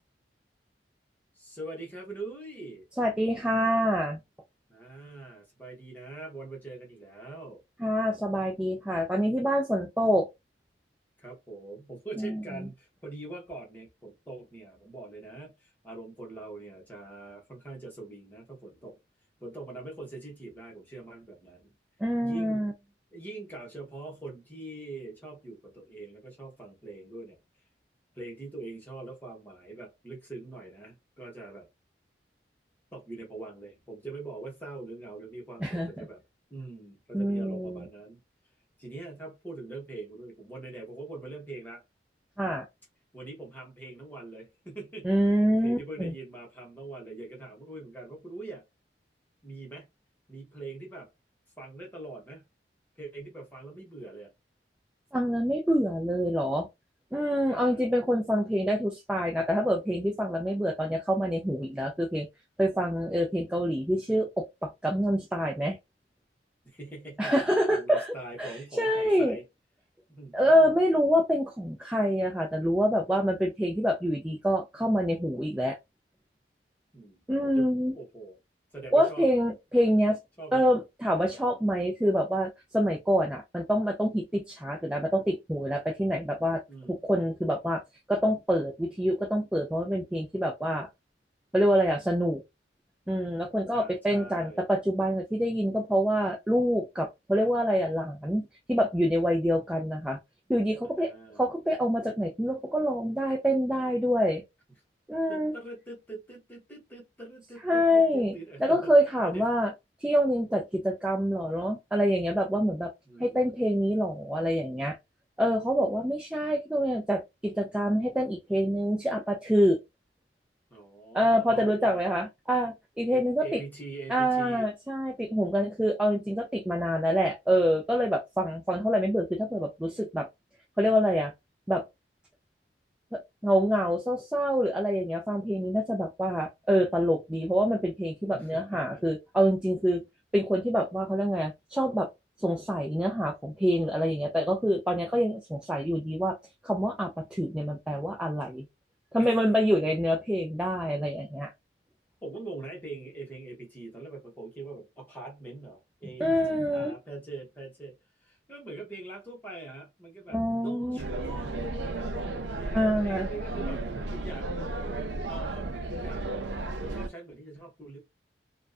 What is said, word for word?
สวัสดีครับคุณอุ้ยสวัสดีค่ะอ่าสบายดีนะวันมาเจอกันอีกแล้วค่ะสบายดีค่ะตอนนี้ที่บ้านฝนตกครับผมผมก็อืเช่นกันมพอดีว่าก่อนเนี่ยฝนตกเนี่ยผมบอกเลยนะอารมณ์คนเราเนี่ยจะค่อนข้างจะสวิงนะถ้าฝนตกฝนตกมันทำให้คนเซนซิทีฟได้ผมเชื่อมั่นแบบนั้นอืยิ่งมยิ่งกล่าวเฉพาะคนที่ชอบอยู่กับตัวเองแล้วก็ชอบฟังเพลงด้วยเนี่ยเพลงที่ตัวเองชอบแล้วความหมายแบบลึกซึ้งหน่อยนะก็จะแบบ ตกอยู่ในภวังค์เลยผมจะไม่บอกว่าเศร้าหรือเหงาหรือมีความสุขแต่จะแบบอืมก็อืจะมีอารมณ์ประมาณมนั้นทีเนี้ยถ้าพูดถึงเรื่องเพลงคุณด้วยผมวนในแนวผมก็วนมาเรื่องเพลงละค่ะวันนี้ผมทำเพลงทั้งวันเลย อื เพลงที่เพิ่งได้มยินมาทำทั้งวันเลยอยากจะถามคุณอุ้ยเหมือนกันว่าคุณอุ้ยอ่ะมีไหมมีเพลงที่แบบฟังได้ตลอดไหมเพลงที่แบบฟังแล้วไม่เบื่อเลยอะฟังแล้วไม่เบื่อเลยเหรออืมใช่เอาจริงๆเป็นคนฟังเพลงได้ทุกสไตล์นะแต่ถ้าเกิดเพลงที่ฟังแล้วไม่เบื่อตอนนี้เข้ามาในหูอีกแล้วคือเพลงไปฟังเออเพลงเกาหลีที่ชื่ออบปักกัมนัมสไตล์ไหม กังนัมสไตล์ของข ใช่ องของใครอืเออมไม่รู้ว่าเป็นของใครอะค่ะแต่รู้ว่าแบบว่ามันเป็นเพลงที่แบบอยู่ดีๆก็เข้ามาในหูอีกแล้วอืมอืผมจะโอ้มโหแสดงว่าชอบว่าเพลงเพลงเนี้ยเออชอบเลยถามว่าชอบไหมคือแบบว่าสมัยก่อนอะมันต้องมันต้องฮิตติดชาร์ตอยู่แล้วมันต้องติดหูอยู่แล้วไปที่ไหนแบบว่าอืมทุกคนคือแบบว่าก็ต้องเปิดวิทยุก็ต้องเปิดเพราะว่าเป็นเพลงที่แบบว่าเขาเรียกว่าอะไรอะสนุกอืมแล้วคนก็ใช่เอาไปเต้นใช่กันแต่ปัจจุบันอะที่ได้ยินก็เพราะว่าลูกกับเขาเรียกว่าอะไรอะหลานที่แบบอยู่ในวัยเดียวกันนะคะ อยู่ดีเขาก็ไปอ่เขาก็า ไปเอามาจากไหนไม่รู้เขาก็ร้องได้เต้นได้ด้วยอืมตึ๊ดตึ๊ดตึ๊ดตึ๊ดตึ๊ดตึ๊ดตึ๊ดตึ๊ดตึ๊ดตึ๊ดใช่ตึ๊ดตึ๊ดตึ๊ดตึ๊ดแล้วก็เคยถาอันนี้มว่าที่โรงเรียนจัดกิจกรรมเหรอเนาะอะไรอย่างเงี้ยแบบว่าเหมือนแบบอืมให้เต้นเพลงนี้เหรออะไรอย่างเงี้ยเออเขาบอกว่าไม่ใช่ที่โรงเรียนจัดกิจกรรมให้เต้นอีกเพลงนึงชื่ออาปาถืออ๋อเออพอจะรู้จักไหมคะอ่าอีกเพลงนึงก็ติด เอ พี ที อ่า เอ พี ที ใช่ติดหูกันคือเอาจริงๆก็ติดมานานแล้วแหละเออก็เลยแบบฟังฟังเท่าไหร่ไม่เบื่อคือถ้าเกิดแบบรู้สึกแบบเขาเรียกว่าอะไรอะแบบ เหงาเหงาเศร้าๆหรืออะไรอย่างเงี้ยฟังเพลงนี้น่าจะแบบว่าเออตลกดีเพราะว่ามันเป็นเพลงที่แบบเนื้อหาคือเอาจริงๆคือเป็นคนที่แบบว่าเขาเรียกไงอะชอบแบบสงสัยเนื้อหาของเพลงหรืออะไรอย่างเงี้ยแต่ก็คือตอนเนี้ยก็ยังสงสัยอยู่ดีว่าคำว่าอาปาถึกเนี่ยมันแปลว่าอะไรทำไมมันไปอยู่ในเนื้อเพลงได้อะไรอย่างเงี้ยผมก็งงนะไอเพลงไอเพลง เอ พี ที ตอนแรกแบบผมคิดว่าแบบอพาร์ตเมนต์เหรอ A อื P ที R แพมเจแพเจก็เหมือนกับเพลงรักทั่วไปอะฮะมันก็แบอ๋บ Don't อ you know that you are อ่เพลงเพลงาก็คือแบบทุกอย่างเอ่อชอบใช้เหมือนที่จะชอบดูลิป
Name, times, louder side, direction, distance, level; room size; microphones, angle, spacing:
voice 1, 1.3-2.9 4.7-7.6 11.2-19.0 19.4-21.7 22.2-22.7 23.1-27.4 28.1-31.7 32.9-36.2 36.5-38.2 38.8-41.8 43.1-45.1 45.6-48.6 49.4-49.9 50.3-51.1 51.6-52.5 53.0-54.3 57.5-57.9 66.6-69.4 70.1-70.7 76.9-78.4 78.7-79.3 80.4-80.7 86.7-87.0 93.7-94.6 100.8-101.4 105.3-108.9 109.2-109.5 113.1-113.5 120.7-122.0 123.1-124.7 138.3-139.0 149.1-149.4 149.8-150.0 152.2-166.2 166.8-168.0, right 2 dB, 10° left, 0.9 m, -43 dB
voice 2, 3.0-4.2 7.8-10.3 12.2-12.7 22.0-22.7 35.6-36.1 37.1-37.9 42.4-42.7 45.0-46.1 55.1-56.7 57.1-62.3 62.6-65.8 67.2-69.4 70.3-75.8 77.3-77.9 78.9-80.2 80.5-86.6 87.0-87.8 88.1-90.9 91.5-92.4 93.1-98.4 98.7-100.2 100.5-104.4 105.1-105.5 107.6-109.7 110.0-112.9 113.2-115.0 115.4-119.8 121.1-123.6 124.1-130.3 130.8-131.3 131.7-131.8 133.1-140.0 140.3-142.1 142.4-146.4 146.6-148.7 149.1-151.5 156.2-156.9 160.3-161.0 162.7-163.3, equal, 5° right, 0.3 m, -26 dB
sound 1, 161.0-167.1, right 2 dB, 75° right, 0.5 m, -34 dB
2.5 x 2.3 x 2.3 m
head